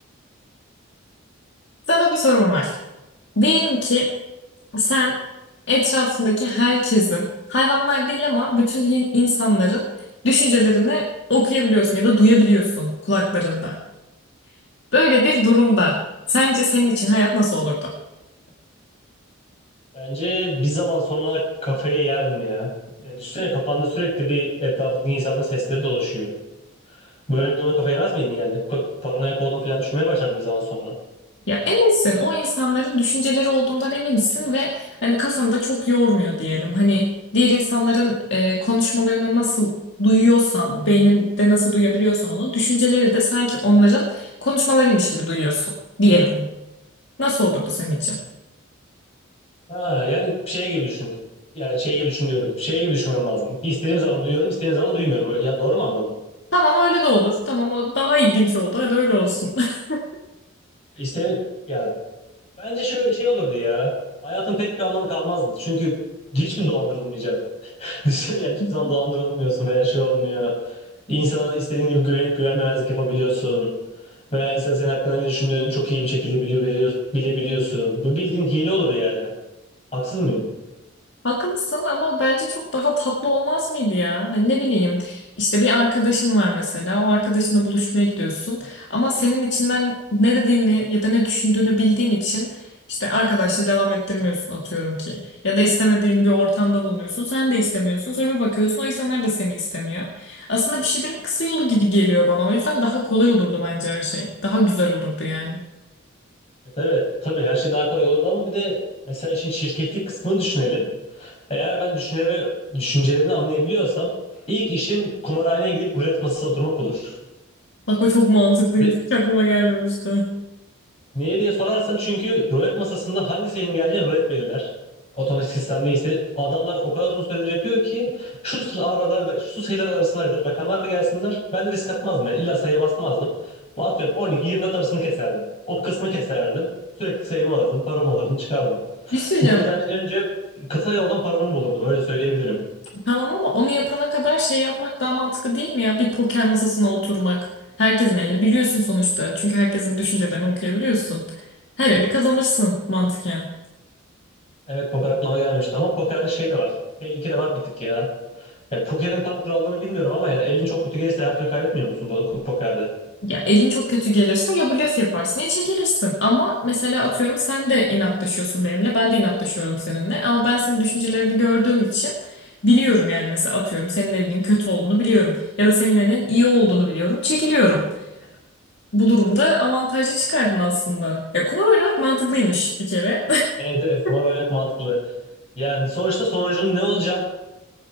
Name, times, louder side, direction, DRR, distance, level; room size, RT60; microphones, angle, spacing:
voice 1, 1.9-2.7 3.4-4.1 4.7-5.2 5.7-9.9 10.2-11.0 11.3-13.8 14.9-16.0 16.3-17.9 31.5-37.1 37.3-39.7 40.0-46.5 47.2-48.2 56.5-60.0 68.6-68.7 81.2-105.6 117.9-120.3 139.1-139.6 143.0-147.4 147.8-151.2 151.8-153.5 163.2-177.8 178.9-183.5, left 1 dB, 60° left, -2 dB, 2.0 m, -20 dB
voice 2, 19.9-22.7 23.0-26.3 27.3-30.9 49.7-51.1 51.5-56.1 61.0-61.4 61.7-61.9 62.6-63.9 64.2-66.0 66.3-70.8 71.1-73.7 74.3-79.3 79.9-80.4 106.8-108.8 109.1-110.8 111.2-114.1 114.5-117.1 118.8-118.9 121.1-124.7 125.1-136.7 137.0-138.8 139.1-140.3 140.5-142.6 154.7-156.7 157.0-158.1 158.7-162.9 183.6-185.0 185.5-187.2, equal, 30° left, -3 dB, 6.6 m, -23 dB
26.0 x 9.5 x 4.7 m, 0.99 s
head